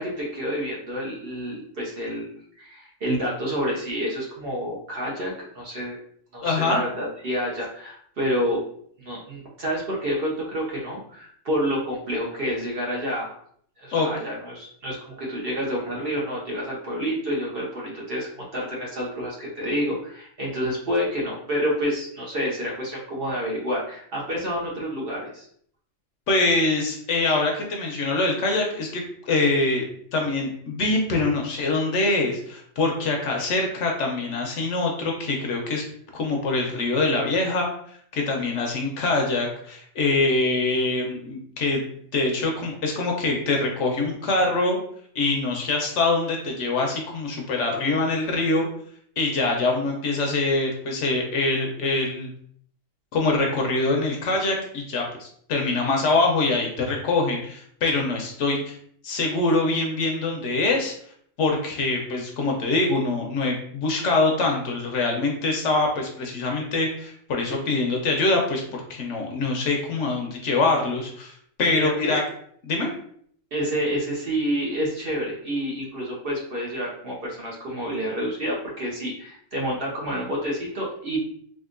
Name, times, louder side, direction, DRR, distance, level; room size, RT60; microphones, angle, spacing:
voice 1, 0.0-2.3 2.6-6.0 6.3-8.6 9.0-13.4 13.8-25.5 71.6-72.2 73.5-81.2, equal, 50° right, -3 dB, 0.8 m, -28 dB
voice 2, 6.4-6.8 13.9-14.1 26.3-29.8 30.1-35.8 36.1-41.8 42.1-44.8 45.1-48.7 49.2-52.3 53.1-58.8 59.0-60.9 61.4-71.3 71.6-72.2 72.6-72.9, left 2 dB, 65° left, 1 dB, 0.9 m, -24 dB
3.6 x 2.4 x 2.4 m, 0.62 s
omnidirectional pair, 1.4 m